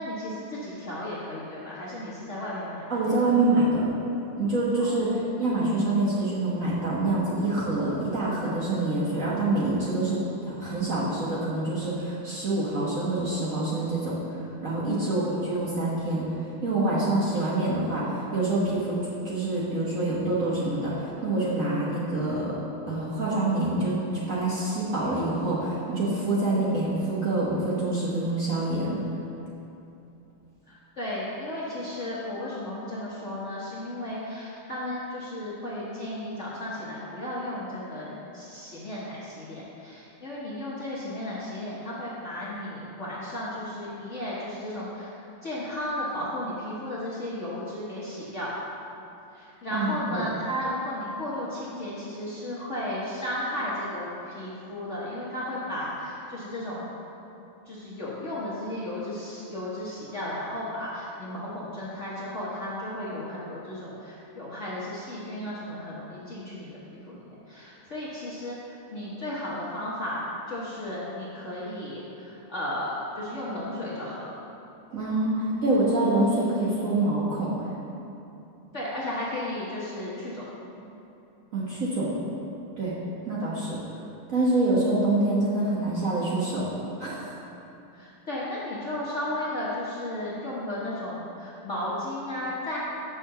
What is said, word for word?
那你其实自己调也可以，对吧？还是你是在外面买啊，的？我在外面买的，你就就是亚马逊上面其实就能买到那样子一盒一大盒的生理盐水，然后它每一支都是很小支的，可能就是十五毫升或者十毫升这种，然后一支我可以去用三天，因为我晚上洗完脸的话，有时候皮肤就是比如说有痘痘什么的，那我就拿那个呃化妆棉就就把它吸饱了以后，你就敷在那边，敷个五分钟十分钟消炎。对，因为其实我为什么会这么说呢？是因为他们就是会建议你早上起来不要用这个洗面奶洗脸，因为你用这个洗面奶洗脸，它会把你晚上就是一夜就是这种健康的保护你皮肤的这些油脂给洗掉。然后嗯，呢，对，它如果你过度清洁，其实是会伤害这个皮肤的，因为它会把就是这种就是有用的这些油脂洗油脂洗掉，然后把你毛孔睁开之后，它就会有很多这种有害的是细菌啊什么，很容易进去你的皮肤里面。所以其实你最好的方法就是你可以呃，就是用冷水就好了。嗯，对，我知道冷水可以缩毛孔，对，而且还可以就是去肿。嗯，去肿，对，那倒是，但是有时候冬天真的很难下得去手。对，那你就稍微的就是用个那种毛巾啊，在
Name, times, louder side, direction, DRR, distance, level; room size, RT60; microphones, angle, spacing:
voice 1, 0.0-3.3 4.8-5.4 14.9-15.1 30.7-45.2 45.4-48.5 49.3-56.9 57.7-74.3 78.7-80.4 87.9-92.8, left 1 dB, 40° left, -8 dB, 1.1 m, -34 dB
voice 2, 2.9-3.9 4.4-10.2 10.5-14.1 14.6-16.3 16.6-19.0 19.2-22.5 22.9-23.9 24.3-29.0 49.7-50.2 74.9-77.5 81.5-82.2 82.8-82.9 83.3-83.8 84.3-86.7 87.0-87.3, right 2 dB, 45° right, -7 dB, 1.3 m, -26 dB
6.3 x 5.7 x 6.7 m, 2.9 s
omnidirectional pair, 2.4 m